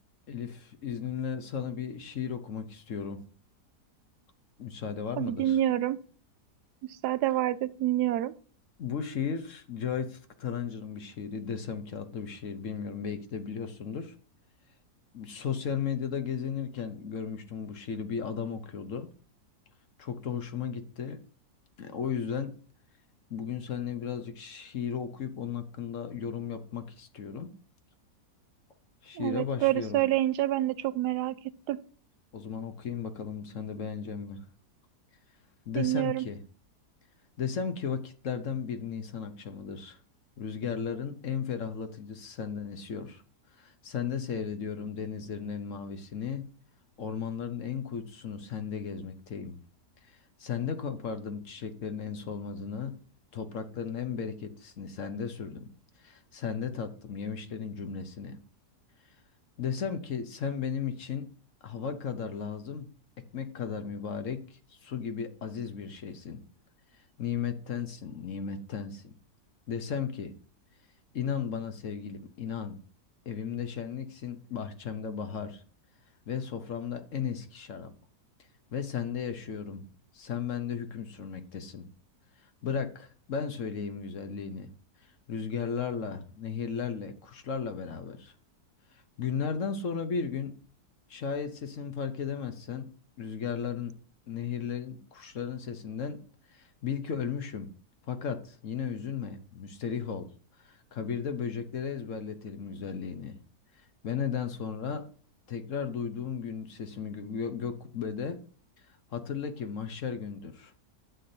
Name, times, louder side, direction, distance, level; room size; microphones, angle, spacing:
voice 1, 0.3-3.2 4.6-5.6 8.8-14.1 15.1-19.1 20.0-21.2 21.8-22.5 23.3-27.5 29.0-30.0 32.3-34.4 35.7-36.4 37.4-40.0 40.4-43.2 43.6-46.4 47.0-49.6 50.0-52.9 53.3-55.7 56.0-58.4 59.6-61.2 61.6-62.9 63.3-66.4 67.2-69.1 69.7-70.3 71.1-72.8 73.2-75.6 76.3-77.9 78.7-79.9 80.1-81.9 82.6-84.7 85.3-88.3 88.9-90.5 91.1-92.9 93.2-93.9 94.3-96.2 96.5-97.7 98.0-100.3 100.6-103.4 104.0-105.0 105.5-108.4 109.1-110.7, left 7 dB, 55° left, 1.1 m, -35 dB
voice 2, 5.2-6.0 7.0-8.3 29.2-31.4 31.7-31.8 35.8-36.3, right 14 dB, 80° right, 1.1 m, -27 dB
11.5 x 8.4 x 2.7 m
omnidirectional pair, 1.7 m